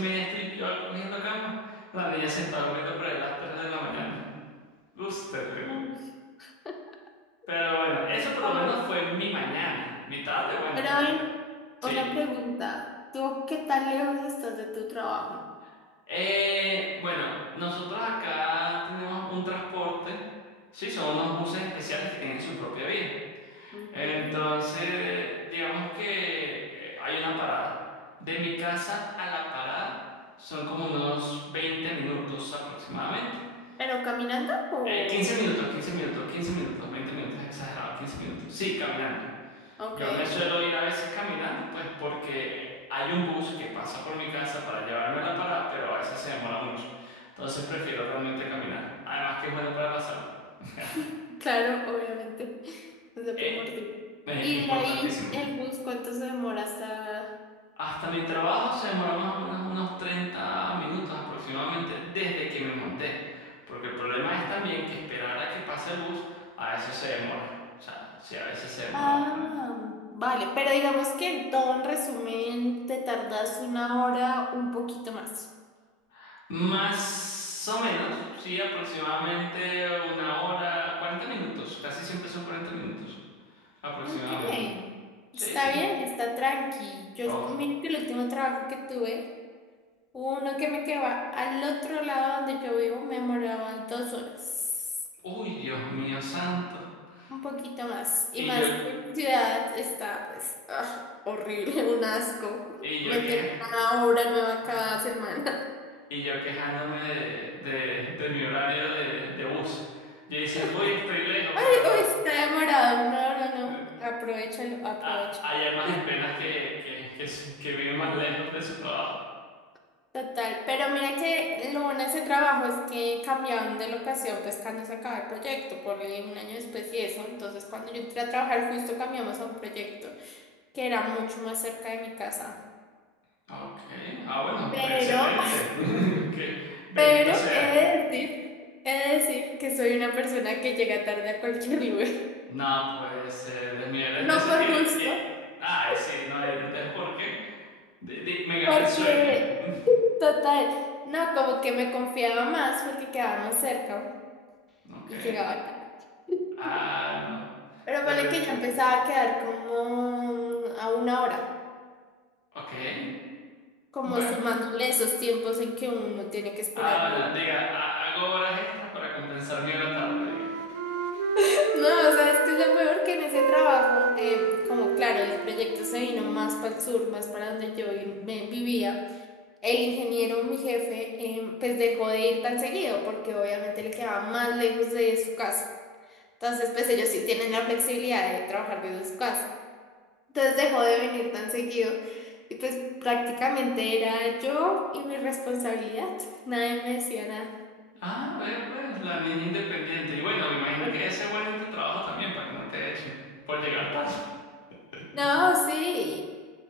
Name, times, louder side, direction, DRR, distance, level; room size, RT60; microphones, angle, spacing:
voice 1, 0.0-4.2 4.9-5.8 7.5-11.0 11.8-12.0 16.1-20.2 20.7-23.1 23.4-27.7 28.2-29.9 30.4-33.3 34.8-50.2 50.6-51.0 53.4-53.5 54.3-55.4 57.8-67.5 67.8-69.4 76.1-83.1 83.8-84.6 85.3-85.8 87.2-87.5 95.2-97.4 98.3-98.7 102.8-103.5 104.6-104.8 106.1-112.0 113.6-113.8 115.0-115.2 115.4-119.1 133.5-137.6 142.5-145.1 145.6-147.7 148.0-149.3 149.6-149.7 154.9-155.4 156.6-157.4 157.8-158.4 162.7-163.1 164.0-164.3 166.7-170.5 198.0-203.1 203.5-204.2 204.9-205.0, left 1 dB, 75° left, -4 dB, 0.8 m, -31 dB
voice 2, 6.4-6.8 8.1-8.8 10.8-11.3 11.8-12.9 13.1-15.4 23.7-24.3 33.8-35.2 39.8-40.3 50.8-51.1 51.4-52.9 53.2-53.9 54.4-57.3 68.9-75.5 84.0-84.9 85.3-89.3 90.1-94.3 97.3-102.8 103.0-105.6 110.5-110.7 111.6-115.3 115.9-116.0 120.1-130.4 130.7-132.6 134.7-135.6 137.0-138.4 138.8-142.2 144.2-145.2 145.9-146.0 146.4-146.6 148.7-149.4 149.9-154.1 155.1-155.6 156.3-156.7 157.9-161.4 163.9-167.2 171.4-179.0 179.6-185.6 186.4-189.4 190.3-196.2 196.5-197.5 200.8-200.9 205.1-206.2, left 3 dB, 25° left, 2 dB, 0.4 m, -28 dB
Wind instrument woodwind instrument, 169.8-172.8 173.3-177.1, right 4 dB, 75° right, 0.4 m, -27 dB
2.6 x 2.3 x 3.5 m, 1.6 s
hypercardioid pair, 105°, 0 cm